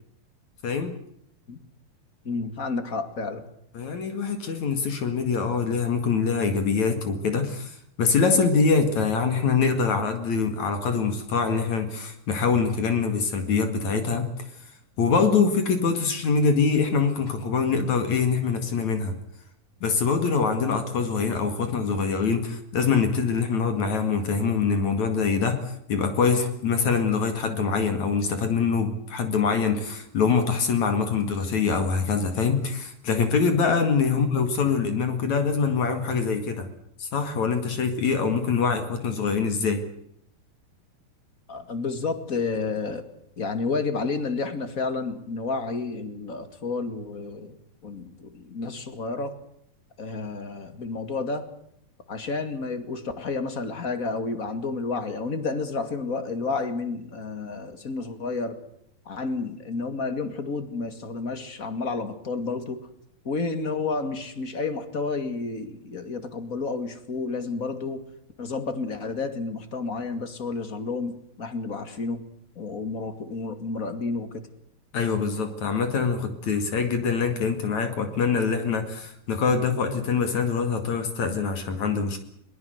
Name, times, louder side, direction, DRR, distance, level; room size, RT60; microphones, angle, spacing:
voice 1, 0.6-0.9 3.7-7.7 8.0-14.3 15.0-19.1 19.8-36.7 37.0-39.8 74.9-82.2, left 5 dB, 55° left, 8 dB, 3.3 m, -24 dB
voice 2, 2.2-3.4 34.1-34.2 41.5-43.0 43.4-47.5 47.8-49.3 50.0-51.5 52.1-58.6 59.1-62.9 63.2-68.0 68.4-72.2 72.6-74.4, left 4 dB, 30° left, 10 dB, 1.9 m, -30 dB
22.0 x 21.0 x 8.1 m, 0.71 s
omnidirectional pair, 4.2 m